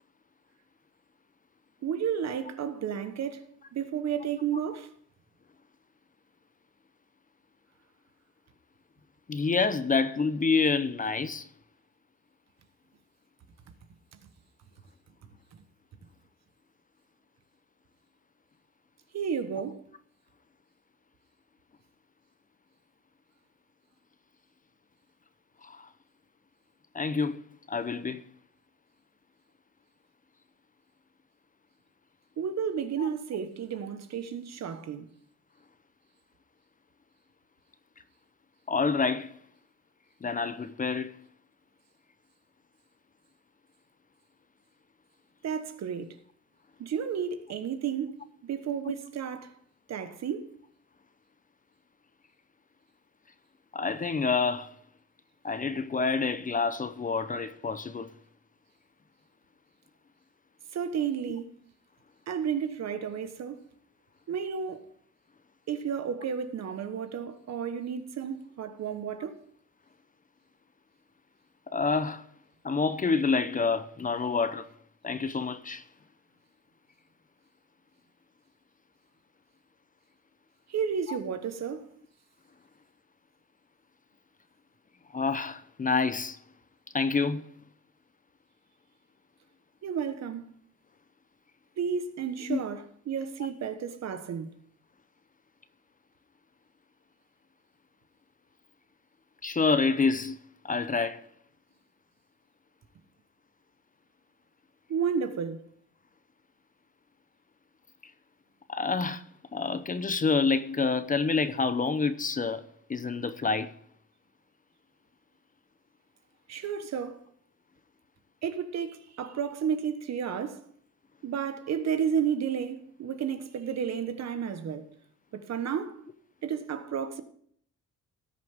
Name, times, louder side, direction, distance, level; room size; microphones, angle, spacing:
voice 1, 1.8-4.9 19.1-19.8 32.4-35.1 45.4-46.2 46.8-49.5 49.9-50.5 60.7-61.5 62.3-63.6 64.3-64.9 65.7-69.4 80.7-81.9 89.8-90.4 91.8-94.5 104.9-105.6 116.5-117.2 118.4-120.7 121.2-124.9 125.3-126.0 126.4-127.2, right 7 dB, 60° right, 1.3 m, -32 dB
voice 2, 9.3-11.5 25.6-25.9 26.9-27.4 27.7-28.2 33.0-33.1 38.7-39.3 40.2-41.1 53.7-54.7 55.4-58.1 71.7-72.3 72.6-74.7 75.0-75.8 81.1-81.2 85.1-86.4 86.9-87.5 92.5-92.6 99.4-100.4 100.6-101.2 108.7-109.2 109.5-112.6 112.9-113.7, left 4 dB, 25° left, 0.7 m, -27 dB
18.0 x 6.7 x 3.6 m
cardioid pair, 90°, 30 cm